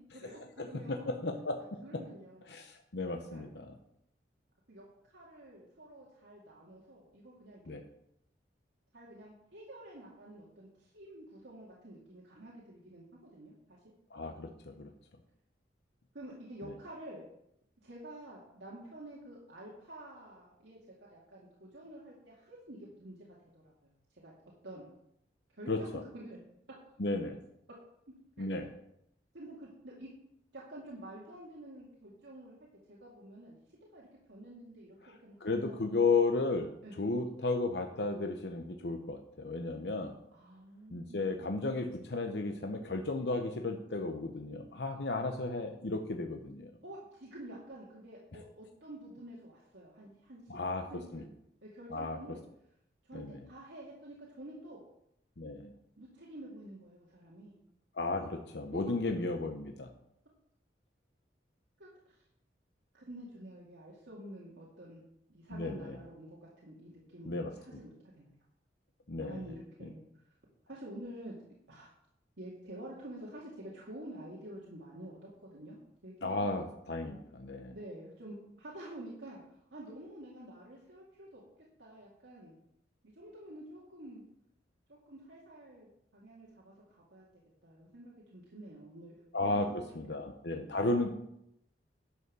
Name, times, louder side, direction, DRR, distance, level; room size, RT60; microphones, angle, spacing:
voice 1, 0.0-1.1 1.8-2.6 3.3-3.5 4.7-7.7 8.9-13.5 16.1-17.3 17.8-23.4 23.6-24.3 24.6-24.9 25.6-25.9 26.1-26.4 26.7-26.8 27.7-27.8 28.4-28.5 29.3-30.1 30.5-35.9 36.8-37.0 40.3-41.8 46.8-50.6 50.9-51.0 51.6-52.4 53.1-54.8 56.0-57.6 58.7-58.8 61.8-62.2 62.9-65.0 65.3-68.3 69.2-70.0 70.7-71.4 71.7-71.9 72.4-76.6 77.7-79.4 79.7-81.4 81.8-82.6 83.0-84.2 84.9-90.2 90.9-91.0, right 1 dB, 85° right, -5 dB, 2.2 m, -49 dB
voice 2, 0.6-1.8 2.5-3.7 7.7-7.8 14.1-14.9 25.7-26.0 27.0-27.4 28.4-28.7 35.4-36.7 37.0-40.1 40.9-46.7 50.5-51.2 51.9-52.2 53.1-53.4 55.4-55.7 57.9-59.9 65.5-66.0 67.3-67.5 69.1-69.4 76.2-77.8 89.3-89.7 89.9-91.1, left 3 dB, 65° left, 5 dB, 0.9 m, -34 dB
11.5 x 5.5 x 6.8 m, 0.78 s
head